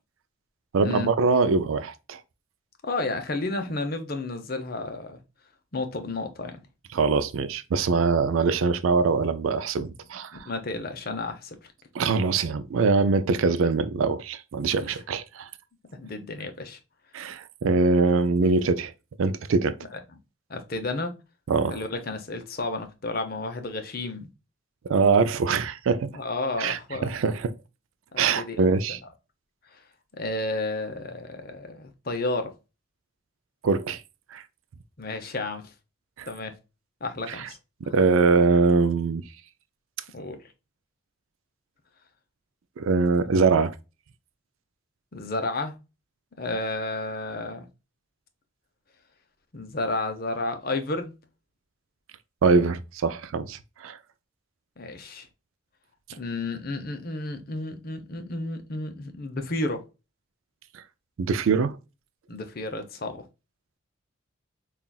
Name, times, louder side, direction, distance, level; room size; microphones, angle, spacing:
voice 1, 0.7-2.2 6.9-10.5 11.9-15.5 17.1-18.9 19.2-19.8 21.5-21.8 24.9-26.1 26.6-27.5 28.2-29.0 33.6-34.0 34.3-34.4 36.2-36.3 37.3-37.5 37.9-39.2 42.8-43.7 52.4-54.0 61.2-61.8, right 4 dB, 75° right, 0.4 m, -23 dB
voice 2, 2.8-5.2 5.7-6.6 10.5-11.7 14.9-15.0 15.9-16.8 19.9-20.0 20.5-21.1 21.7-24.3 26.1-27.1 28.1-29.0 29.7-29.8 30.2-32.5 35.0-35.7 36.3-36.5 37.0-37.6 40.1-40.5 45.1-45.7 46.4-47.7 49.5-51.1 54.8-55.3 56.2-59.8 62.3-63.2, left 2 dB, 45° left, 0.7 m, -32 dB
5.5 x 2.4 x 2.2 m
head